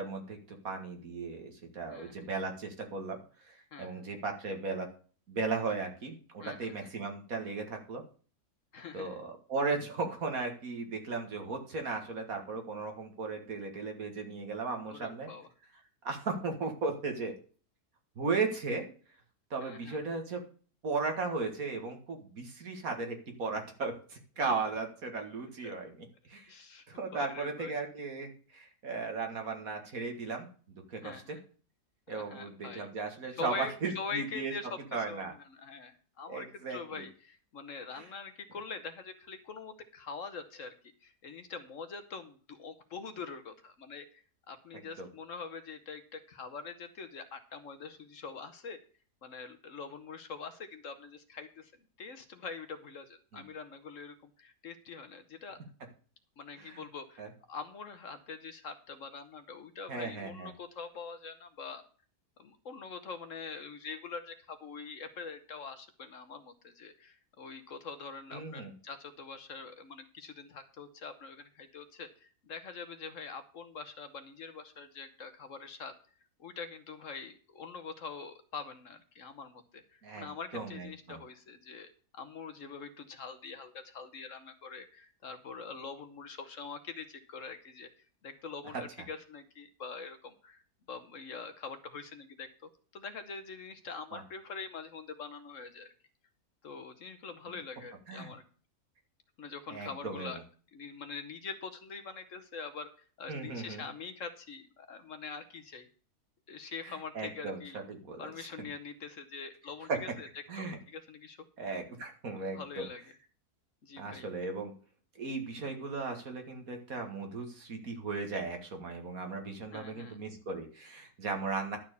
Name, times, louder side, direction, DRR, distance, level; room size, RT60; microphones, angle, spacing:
voice 1, 0.0-4.9 5.3-8.0 8.9-15.3 16.0-17.4 18.2-18.9 19.5-20.4 20.8-26.5 26.9-31.4 32.1-34.5 34.9-35.3 36.3-37.0 38.0-38.1 45.0-45.1 53.3-53.4 56.6-56.8 57.2-57.3 59.9-60.5 68.3-68.7 80.0-80.3 80.5-81.2 94.1-94.2 98.1-98.3 99.7-100.3 103.3-103.8 106.8-107.6 107.9-108.7 109.9-110.0 110.5-110.8 111.6-112.9 114.0-114.7 115.2-121.8, right 4 dB, 65° right, 4 dB, 2.3 m, -36 dB
voice 2, 1.9-2.3 3.7-4.1 6.4-6.9 8.7-9.2 14.9-15.5 19.6-20.0 25.6-25.7 26.5-26.9 27.1-27.7 31.0-31.4 32.1-32.9 33.3-40.7 41.0-48.8 49.2-51.7 52.0-55.6 56.4-57.2 57.5-61.8 62.4-75.9 76.4-81.9 82.1-87.9 88.2-90.6 90.9-95.9 96.6-98.4 99.4-100.4 100.7-102.9 103.2-105.9 106.5-107.8 108.2-110.3 110.6-111.4 112.5-113.0 113.8-114.3 119.7-120.2, left 5 dB, 55° left, 9 dB, 1.2 m, -44 dB
11.5 x 4.5 x 8.2 m, 0.41 s
omnidirectional pair, 1.7 m